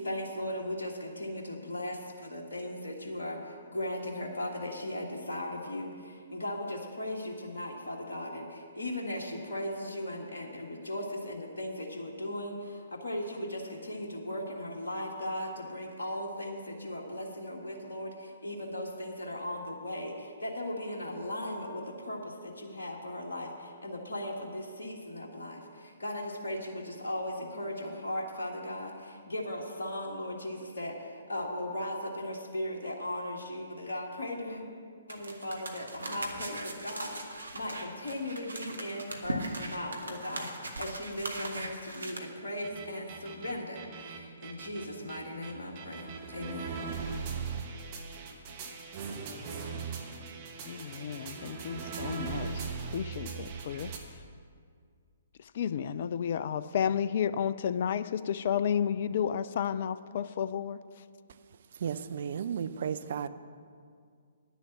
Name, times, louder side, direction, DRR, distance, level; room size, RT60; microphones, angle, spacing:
voice 1, 0.0-34.6 35.1-46.8, left 1 dB, 60° left, -1 dB, 1.6 m, -37 dB
Dog stepping, 35.1-42.2, right 2 dB, 70° right, 1.3 m, -39 dB
sound 1, 42.6-54.0, right 5 dB, 30° right, 1.2 m, -39 dB
voice 2, 50.7-52.5 52.9-53.9 55.6-60.8, left 8 dB, 45° left, 14 dB, 0.3 m, -31 dB
voice 3, 61.8-63.3, right 7 dB, 50° right, 11 dB, 0.5 m, -33 dB
10.0 x 7.1 x 8.3 m, 2.1 s
figure-of-eight pair, 125°, 0 cm